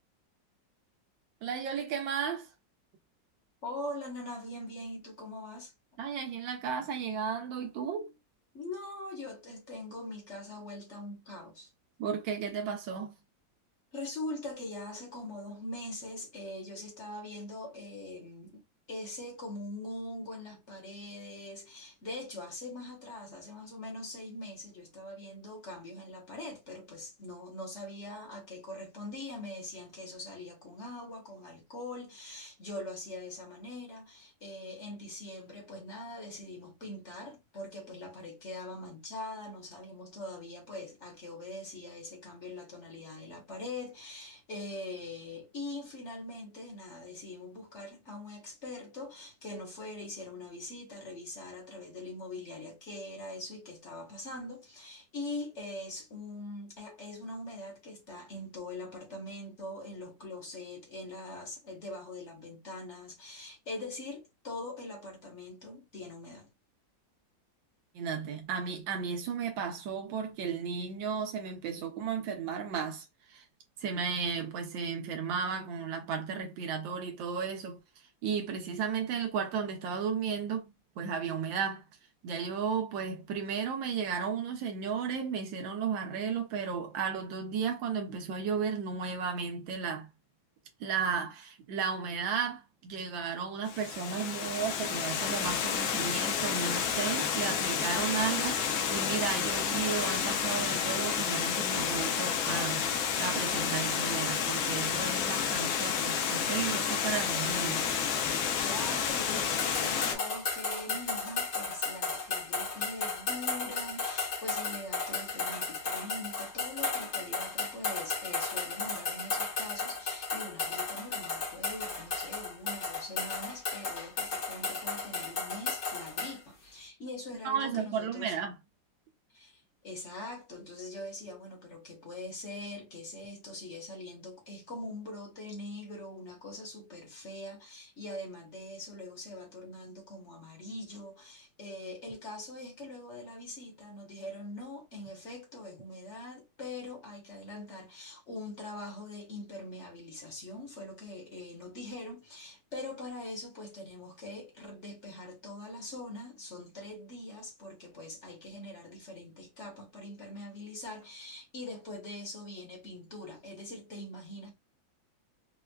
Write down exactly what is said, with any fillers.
Hola Yoli, ¿qué más? Hola, Nana, bien, bien. ¿Y tú cómo vas? Ay, aquí en la casa llegando, ¿y tú? No, yo te tengo mi casa vuelta a un caos. ¿Por qué? ¿Qué te pasó? Resulta que ya hace como dos meses eh, yo sí estaba viendo eh, ese como un hongo en las paredes. De hecho, hace más atrás, hace más o menos seis meses, yo estaba viendo cambios en la pared, pero pues no, no sabía a qué correspondía. Me decían que eso salía con agua, con alcohol. Yo lo hacía de esa manera. Eh, en diciembre, pues nada, decidimos pintar porque pues la pared quedaba manchada. No sabíamos todavía pues a qué obedecía ese cambio en la tonalidad de la pared. Eh, y finalmente, nada, decidimos buscar a un experto que nos fuera, hiciera una visita, revisar a través de la inmobiliaria qué era eso y qué estaba pasando. Y es un, eh, es una humedad que está en todo el apartamento, en los closets, en las, eh, debajo de las ventanas. Es decir, todo el apartamento tiene humedad. Imagínate, a mí, a mí eso me pasó porque el niño se me empezó como a enfermar más. Se me, pues se enfermaba con la parte respiratoria y todo eso. Y precisamente en el cuarto donde estaba durmiendo, pues había humedad. Ya yo, pues primero me llegaron unos señores, me hicieron los arreglos, pero a los dos días cuando empezó a llover nuevamente la la, la humedad, llegaron unas personas nuevas que tenían como más conocimiento, no sé, le aplicaron algo y mira, ha llovido, han pasado de todo y no se me ha vuelto a, a presentar esa humedad, porque eso es bastante, es peligroso para los niños. Claro, y es que tú sabes que mi hija, pues las fibras le duran, pues si le da trompitis antihistamínica, todo lo que el pediatra pues eh, suele mandar en esos casos, y una gripe normal puede durar, no sé, una o dos semanas, pero de repente puede tener un mes la gripa. Y eso era No, algo eso que es por la nosotros. humedad. Exacto, entonces yo decía, bueno, pero ¿qué puede ser? ¿Qué es esto? Sigue saliendo, es como un brote negro, una cosa súper fea y además de eso luego se va tornando como amarillo. Eh, el caso es que luego de la visita nos dijeron, no, en efecto es humedad, pero hay que adelantar un trabajo de impermeabilización, fue lo que eh, nos dijeron, pero para eso pues tenemos que r- despejar toda la zona, son tres días porque pues hay que generar diferentes capas para impermeabilizar y después de eso viene pintura, es decir, te imaginas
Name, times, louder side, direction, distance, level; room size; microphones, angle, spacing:
voice 1, 1.4-2.5 6.0-8.1 12.0-13.1 67.9-73.4 73.8-77.8 78.2-81.9 82.2-90.1 90.8-102.9 103.2-107.9 127.4-128.6, right 6 dB, 85° right, 1.4 m, -34 dB
voice 2, 3.6-5.7 8.5-11.7 13.9-18.6 18.9-66.5 108.6-128.4 129.3-164.5, left 2 dB, 45° left, 1.3 m, -42 dB
Water, 93.6-110.1, left 7 dB, 90° left, 1.4 m, -30 dB
sound 1, 109.6-126.4, left 4 dB, 65° left, 1.8 m, -34 dB
4.3 x 2.2 x 2.2 m
omnidirectional pair, 2.0 m